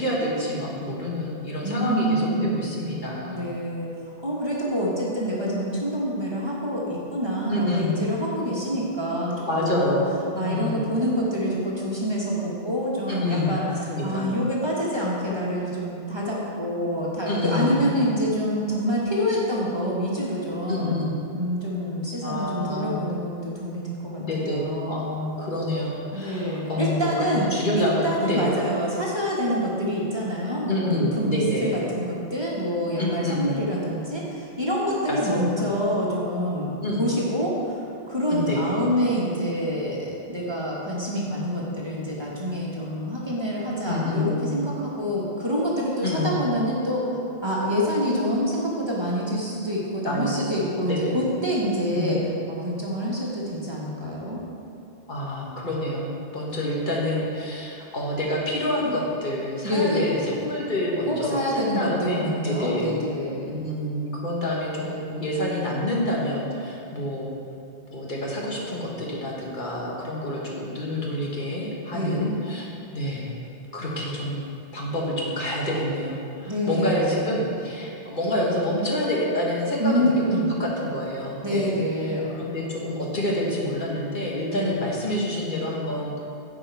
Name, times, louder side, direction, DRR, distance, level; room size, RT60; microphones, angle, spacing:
voice 1, 0.0-3.5 7.5-7.9 9.5-10.8 13.1-14.3 17.3-17.9 20.6-21.2 22.2-23.0 24.2-28.5 30.7-31.8 33.0-33.7 35.1-35.7 36.8-37.1 38.3-38.7 43.9-44.5 46.0-46.4 50.0-51.1 51.9-52.1 55.1-62.9 63.5-67.3 67.9-72.7 72.9-73.3 73.7-74.5 74.7-81.8 82.3-86.3, left 1 dB, 50° left, -4 dB, 1.4 m, -28 dB
voice 2, 1.6-2.7 3.3-3.9 4.2-10.0 10.3-21.0 21.3-25.0 26.1-27.5 27.7-47.0 47.4-52.2 52.5-54.4 59.6-60.3 61.1-63.7 71.9-72.3 76.5-77.2 79.8-80.6 81.4-82.3 84.5-84.7, equal, 25° right, -5 dB, 1.3 m, -26 dB
11.0 x 5.0 x 4.6 m, 2.6 s
omnidirectional pair, 1.1 m